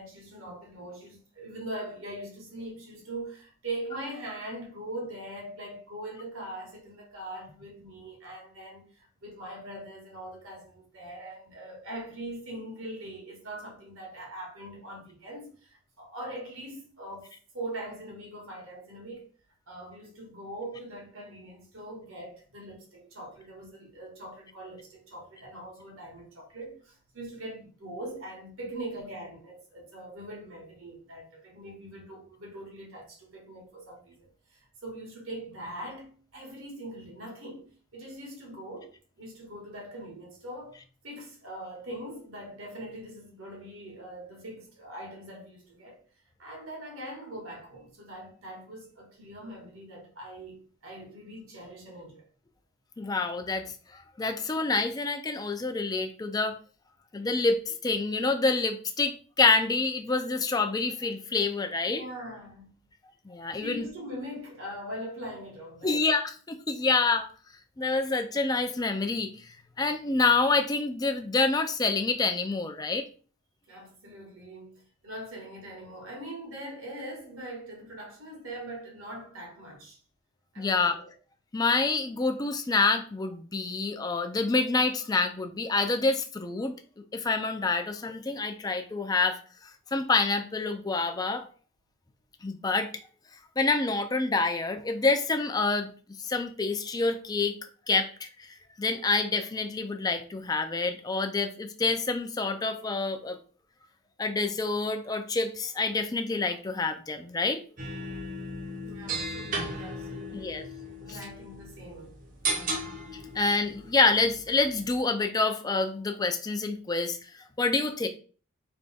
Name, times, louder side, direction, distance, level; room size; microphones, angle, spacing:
voice 1, 0.0-19.3 19.7-38.9 39.2-40.7 41.0-46.0 46.4-52.3 61.9-62.9 63.5-66.1 73.7-80.0 80.5-81.1 108.8-112.1, right 1 dB, 80° right, 1.7 m, -42 dB
voice 2, 53.0-56.6 57.1-62.0 63.3-63.8 65.8-66.2 66.7-67.3 67.8-69.3 69.8-73.0 80.6-81.0 81.5-86.8 87.1-89.4 89.9-91.4 92.4-92.9 93.6-95.9 96.2-97.6 97.9-103.4 104.2-107.6 110.3-110.6 113.3-117.2 117.6-118.1, left 3 dB, 20° left, 0.4 m, -27 dB
sound 1, 107.8-115.0, right 2 dB, 40° right, 0.7 m, -36 dB
3.4 x 3.0 x 4.2 m
head